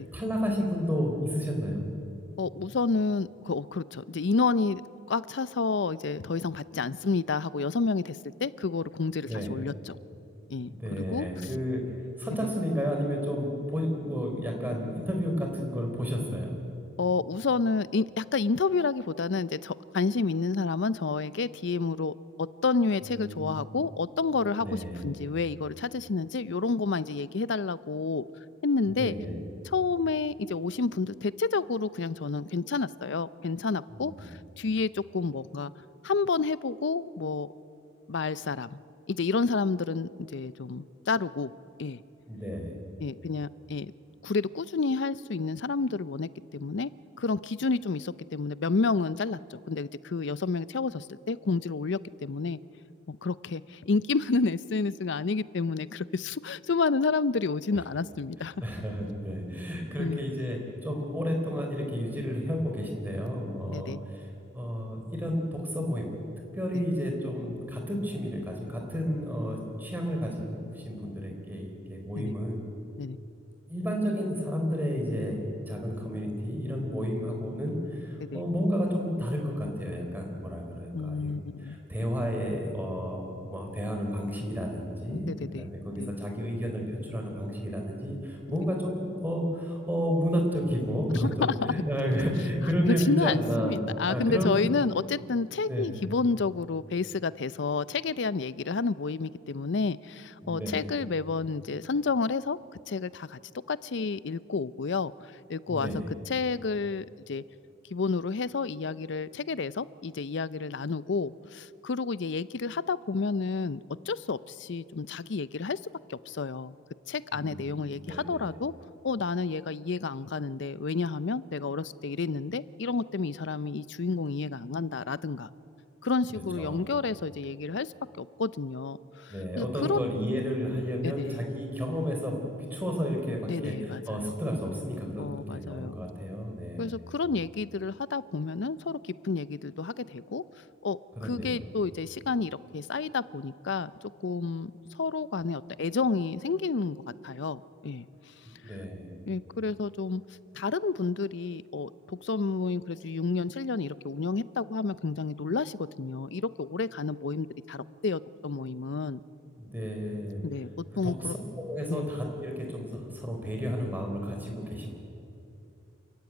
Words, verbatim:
탈락하신 분도 있으셨나요? 어 우선은 그 어 그렇죠. 이제 인원이 꽉 차서 이제 "더 이상 받지 않습니다." 하고 여섯 명이 됐을 때 그거를 공지를 다시 네. 올렸죠. 예. 그리고 네. 그 네. 선착순인가요? 아니면 좀 본 뭐 약간 인터뷰 같은 걸 보셨어요? 어 우선은 인 약간 인터뷰라기보다는 이제 저 관심 있는 사람은 저에게 디엠으로 어떤 류의 책을 음. 좋아하고 어떤 거를 하고 네. 싶은지 왜 이거를 찾으시는지 요런 것만 이제 얘기해 달라고 했는데 네. 처음에 이제 오신 분들 대체적으로 그냥 저는 괜찮았어요. 괜찮았고 뒤에 쪼끔 뭔가 한 번 해 보고 뭐 말 사람 이제 이런 사람들은 인제 좀 자르고 예. 네. 예 그냥 예 그래도 꾸준히 할 수 있는 사람들을 원했기 때문에 그런 기준이 좀 있었기 때문에 몇 명은 잘랐죠. 근데 이제 그 여섯 명이 채워졌을 때 공지를 올렸기 때문에 뭐 그렇게 인기 많은 에스엔에스가 아니기 때문에 그렇게 수 수많은 사람들이 오지는 않았습니다. 네. 그렇게 네. 이제 좀 오랫동안 이렇게 유지를 해 오고 계신데요. 어 네네. 어 이런 독서 모임 네. 특별히 이제 좀 같은 취미를 가진 같은 어 취향을 가지신 분들에게 이렇게 네네. 모임은 네네. 일반적인 사람들의 이제 작은 커뮤니티 이런 모임하고는 어 네네. 뭔가가 쪼끔 다를 것 같아요. 약간 뭐라 그럴까 이 음. 대화의 어 뭐 대하는 방식이라든지 네네네. 그다음에 네. 거기서 자기 의견을 표출하는 방식이라든지 네. 뭔가 좀 어 어 문학적이고 좀 예 그렇게 되지 그렇지는 않나. 않습니다. 아 아 근데 그런 저희는 어쨌든 책이 네. 기본적으로 베이스가 돼서 책에 대한 얘기를 하는 모임이기 때문에 어 책을 네. 매번 인제 선정을 해서 그 책을 다 같이 똑같이 읽고 오고요. 읽고 와서 그 네. 책을 이제 기본으로 해서 이야기를 책에 대해서 이제 이야기를 나누고 그러고 이제 얘기를 하다 보면은 어쩔 수 없이 좀 자기 얘기를 할 수밖에 없어요. 그 책 안의 내용을 음 네. 얘기하더라도 "어 나는 얘가 이해가 안 가는데 왜냐하면 내가 어렸을 때 이랬는데 이런 것 때문에 이 사람이 이 주인공이 이해가 안 간다."라든가 그런 식으로 그렇죠. 연결해서 이제 얘기를 할 수밖에 없거든요. 네. 그래서 어떤 그런 걸 이해를 하려면 네네. 자기 경험에서 비추어서 이렇게 밖에 네네. 어 맞아요. 습득할 수 없으니까 어 그렇게 나오는 것 맞아요. 같아요. 그래서 네. 그런 얘기들을 하다 보면은 서로 깊은 얘기들도 하게 되고 어 그게 또 그러네요. 이제 시간이 이렇게 쌓이다 보니까 쪼끔 서로 간에 어떤 애정이 생기는 것 같아요. 예. 네. 예 그래서 좀 다른 분들이 어 독서 모임 그래도 육 년 칠 년 이렇게 운영했다고 하면 굉장히 놀라시거든요. 이렇게 오래가는 모임들이 잘 없대요 독서 모임은. 네. 네. 보통 그렇 독서에서 네. 다 이렇게 좀 서 서로 배려하는 마음을 가지고 계신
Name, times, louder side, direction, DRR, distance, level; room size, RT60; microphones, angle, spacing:
voice 1, 0.1-1.9 9.2-9.5 10.7-11.8 12.2-16.5 23.0-23.8 24.6-25.1 28.9-29.4 33.9-34.3 42.3-42.8 57.7-57.8 58.6-64.3 64.5-66.1 66.5-72.6 73.7-75.4 75.7-81.3 81.6-83.2 83.5-85.3 85.6-93.8 94.1-94.6 95.7-95.9 100.4-100.9 105.7-106.0 117.3-118.5 126.6-126.8 129.3-137.1 141.2-141.5 148.4-149.3 159.6-160.4 161.0-161.3 161.6-165.0, equal, 10° right, 2 dB, 3.8 m, -31 dB
voice 2, 2.4-4.8 5.1-10.0 10.5-11.3 12.4-12.5 17.0-22.1 22.4-28.2 28.6-29.1 29.6-35.7 36.0-37.5 38.1-38.8 39.1-41.5 41.8-42.0 43.0-43.9 44.2-46.9 47.2-52.6 53.1-58.5 60.0-60.2 63.7-64.0 72.2-72.3 73.0-73.2 78.3-78.4 80.9-81.8 85.1-85.7 86.0-86.1 88.5-88.6 91.1-91.7 92.9-102.6 102.9-103.4 103.7-105.9 106.3-107.4 107.9-113.8 114.1-115.8 116.1-116.7 117.1-118.7 119.0-125.5 126.0-130.0 131.0-131.4 133.5-134.3 135.2-136.0 136.8-140.4 140.8-143.9 144.2-147.0 147.2-148.1 148.7-148.8 149.3-150.2 150.5-159.2 160.4-160.7 161.0-161.3 161.9-162.1, left 4 dB, 60° left, 18 dB, 0.5 m, -30 dB
27.5 x 15.0 x 9.5 m, 2.7 s
head